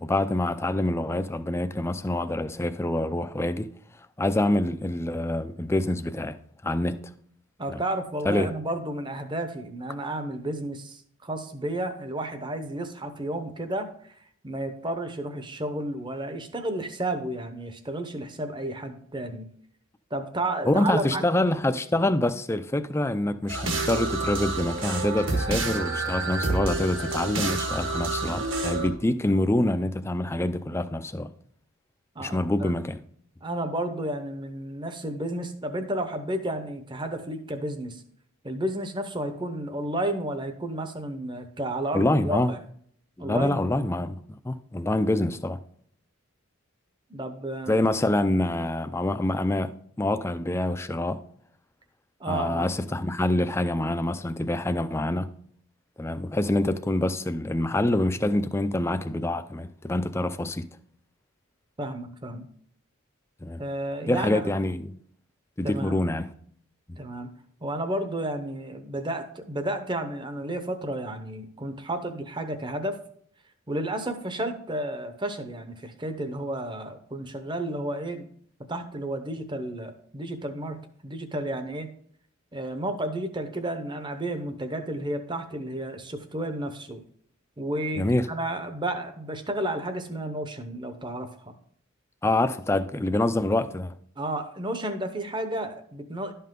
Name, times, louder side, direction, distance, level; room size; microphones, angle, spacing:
voice 1, 0.0-3.7 4.2-6.4 6.6-7.0 7.7-7.8 8.2-8.5 20.6-31.3 32.2-33.0 41.9-42.5 43.2-45.6 47.7-51.2 52.3-55.3 56.0-60.7 63.4-63.6 64.1-64.9 65.6-66.3 66.9-67.0 88.0-88.3 92.2-93.9, left 1 dB, 10° left, 0.4 m, -26 dB
voice 2, 7.6-14.1 14.4-19.5 20.1-21.2 32.1-32.7 33.4-38.0 38.4-42.6 43.2-43.6 47.1-47.8 52.2-52.7 61.8-62.5 63.6-64.5 65.6-66.0 67.0-67.3 67.6-73.0 73.7-78.3 78.7-80.8 81.0-81.9 82.5-87.0 87.6-91.5 94.2-96.3, right 1 dB, 20° right, 0.8 m, -32 dB
sound 1, 23.5-28.9, right 3 dB, 60° right, 1.5 m, -28 dB
11.5 x 5.6 x 3.7 m
head